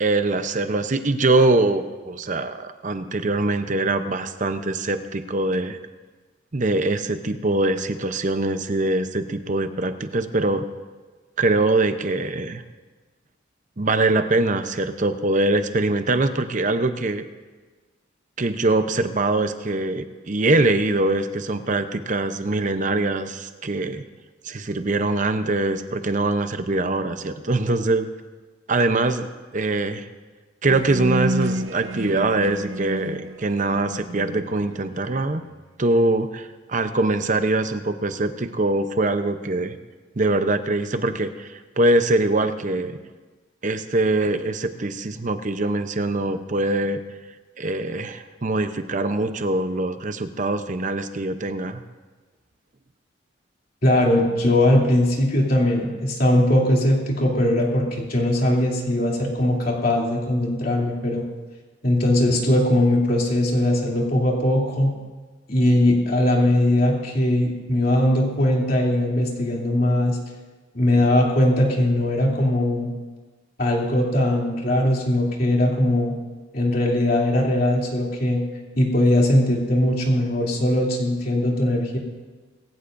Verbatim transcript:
el hacerlo así. Y yo, o sea, anteriormente era bastante escéptico de, de ese tipo de situaciones y de este tipo de prácticas, pero creo de que vale la pena, ¿cierto? Poder experimentarlas porque algo que, que yo he observado es que, y he leído, es que son prácticas milenarias que si sirvieron antes, ¿por qué no van a servir ahora, ¿cierto? Entonces, además, eh, creo que es una de esas actividades y que, que nada se pierde con intentarla. ¿Tú al comenzar ibas un poco escéptico o fue algo que de verdad creíste? Porque puede ser igual que este escepticismo que yo menciono puede eh, modificar mucho los resultados finales que yo tenga. Claro, yo al principio también estaba un poco escéptico, pero era porque yo no sabía si iba a ser como capaz de concentrarme, pero entonces tuve como mi proceso de hacerlo poco a poco y a la medida que me iba dando cuenta y iba investigando más, me daba cuenta que no era como algo tan raro, sino que era como en realidad era real, solo que y podías sentirte mucho mejor solo sintiendo tu energía.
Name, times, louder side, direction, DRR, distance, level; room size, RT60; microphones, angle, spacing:
voice 1, 0.0-5.8 6.5-10.7 11.4-12.6 13.8-17.2 18.4-24.0 24.4-28.1 28.7-30.1 30.6-35.4 35.8-39.8 40.2-43.0 43.6-47.0 47.6-51.8, right 2 dB, 40° right, 9 dB, 0.7 m, -23 dB
sound 1, 30.7-35.6, equal, 75° right, 0.9 m, -30 dB
voice 2, 53.8-61.2 61.8-64.9 65.5-70.2 70.7-72.9 73.6-76.1 76.5-78.4 78.7-82.0, left 1 dB, 50° left, -2 dB, 3.0 m, -20 dB
21.0 x 15.5 x 2.6 m, 1.3 s
head